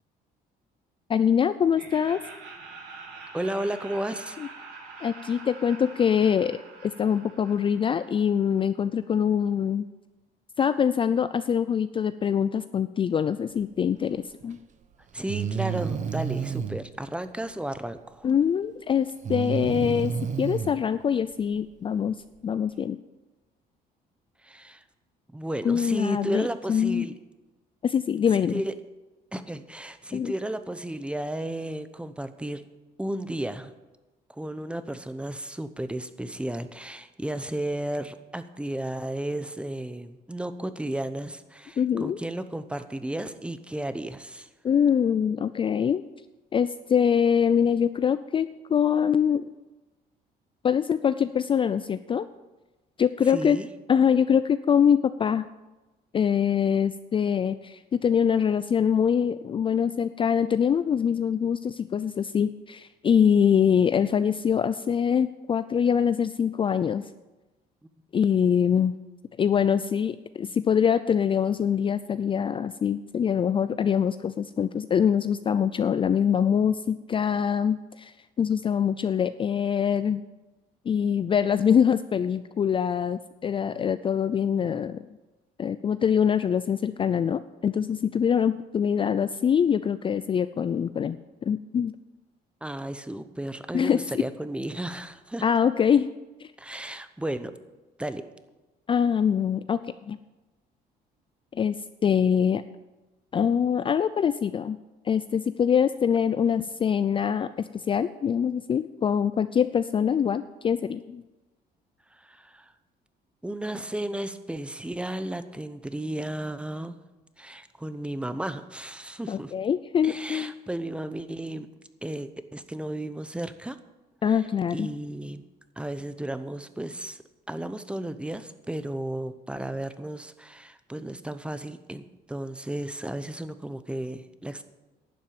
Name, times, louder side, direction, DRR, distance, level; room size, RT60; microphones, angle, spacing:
voice 1, 1.1-2.2 4.4-4.5 5.0-6.6 6.8-9.8 10.6-14.6 18.2-20.1 20.4-22.2 22.4-23.0 25.7-27.1 27.8-28.6 30.1-30.3 41.8-42.2 44.6-46.0 46.5-49.5 50.6-52.3 53.0-53.6 53.9-55.5 56.1-67.1 68.1-69.0 69.4-80.2 80.9-85.1 85.6-91.2 91.4-91.9 93.7-94.2 95.4-96.1 96.4-96.5 98.9-99.8 100.1-100.2 101.6-102.6 103.3-104.8 105.0-111.2 119.3-120.5 124.2-124.9, left 7 dB, 30° left, 13 dB, 0.4 m, -24 dB
Laughter, 1.7-8.7, right 4 dB, 85° right, 3.7 m, -45 dB
voice 2, 3.3-4.4 15.1-18.3 24.4-24.8 25.3-27.1 28.3-28.7 29.3-32.6 33.0-33.7 34.3-44.5 53.3-53.7 92.6-95.5 96.6-97.5 98.0-98.2 112.1-112.7 113.4-117.0 117.4-119.5 120.0-121.7 122.0-123.8 124.3-125.4 125.8-127.2 127.5-134.6, right 1 dB, 5° right, 11 dB, 0.8 m, -33 dB
Breathing, 14.4-14.5 15.3-16.8 19.2-20.7, right 7 dB, 45° right, 1.0 m, -30 dB
11.5 x 7.4 x 8.6 m, 1.1 s
cardioid pair, 110°, 17 cm